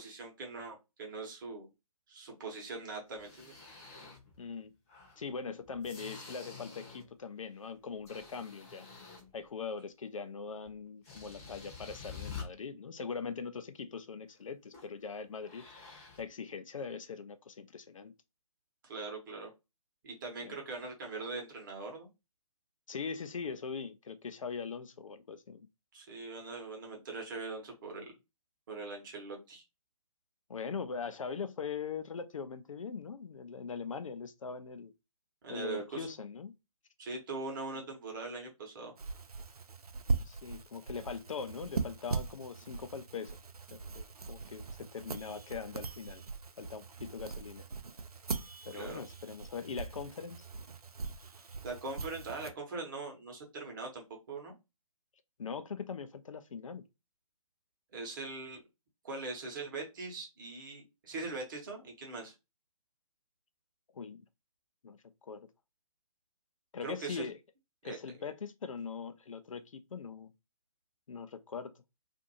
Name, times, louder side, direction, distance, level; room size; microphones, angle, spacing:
voice 1, 0.0-1.7 2.1-3.6 18.8-19.5 20.0-22.1 25.9-28.1 28.7-29.6 35.4-36.1 37.0-38.9 48.7-49.0 51.3-54.5 57.9-58.6 59.0-62.3 66.8-67.3 67.8-68.0, right 3 dB, 35° right, 1.0 m, -41 dB
sound 1, 3.1-4.4 4.9-7.2 7.5-9.5 10.7-10.8 11.0-12.4 14.7-15.0 15.3-16.2, left 5 dB, 25° left, 0.7 m, -48 dB
voice 2, 4.4-4.7 5.2-8.9 9.3-18.1 20.4-20.6 22.9-25.7 30.5-34.9 35.5-36.5 40.3-43.4 43.7-46.2 46.6-47.6 48.6-50.5 55.4-56.8 63.9-64.2 64.8-65.5 66.7-67.4 67.8-70.3 71.1-71.7, left 5 dB, 60° left, 0.4 m, -41 dB
sound 2, 39.0-52.5, right 4 dB, 85° right, 0.5 m, -40 dB
2.5 x 2.5 x 2.7 m
figure-of-eight pair, 145°, 19 cm